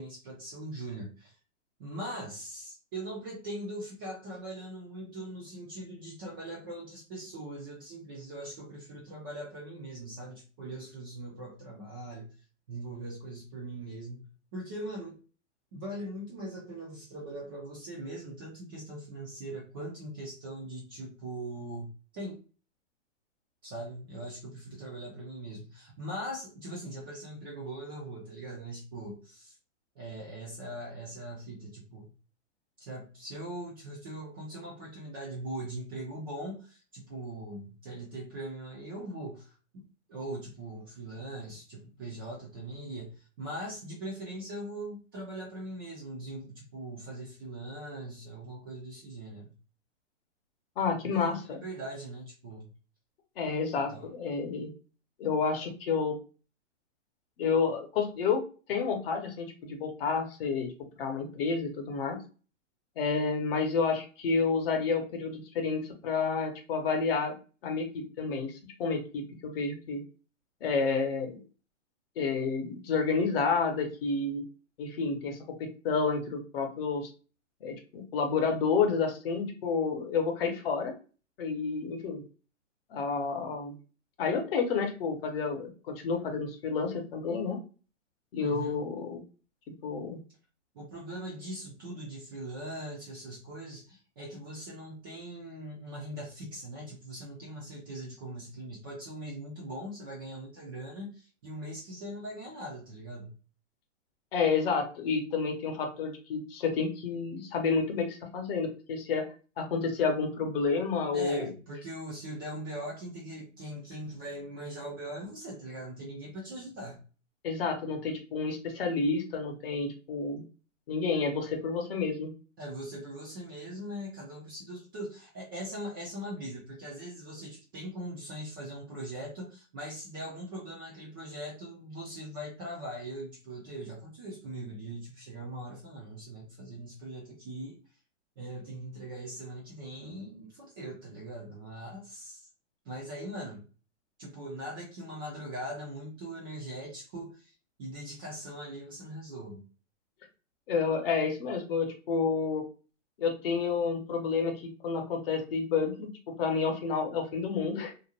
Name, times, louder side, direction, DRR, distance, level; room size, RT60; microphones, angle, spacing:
voice 1, 0.0-1.4 1.8-12.3 12.7-15.2 15.7-22.3 23.6-29.6 30.0-32.1 32.8-49.5 51.0-52.7 53.7-54.1 88.4-88.8 90.7-103.3 111.1-117.0 122.6-137.8 138.4-142.5 142.9-143.6 144.2-147.5 147.8-149.6, right 1 dB, 20° right, -3 dB, 0.4 m, -41 dB
voice 2, 50.8-51.6 53.4-54.7 55.2-56.2 57.4-58.4 58.7-60.7 61.0-62.2 63.0-67.4 67.6-70.0 70.6-71.4 72.2-74.4 74.8-77.1 77.6-80.9 81.4-82.2 82.9-83.7 84.2-87.6 88.3-89.2 89.8-90.2 104.3-109.2 109.6-111.5 117.4-120.4 120.9-122.3 150.7-152.6 153.2-157.9, left 5 dB, 50° left, 4 dB, 0.8 m, -30 dB
2.5 x 2.2 x 2.8 m, 0.35 s
hypercardioid pair, 135°, 38 cm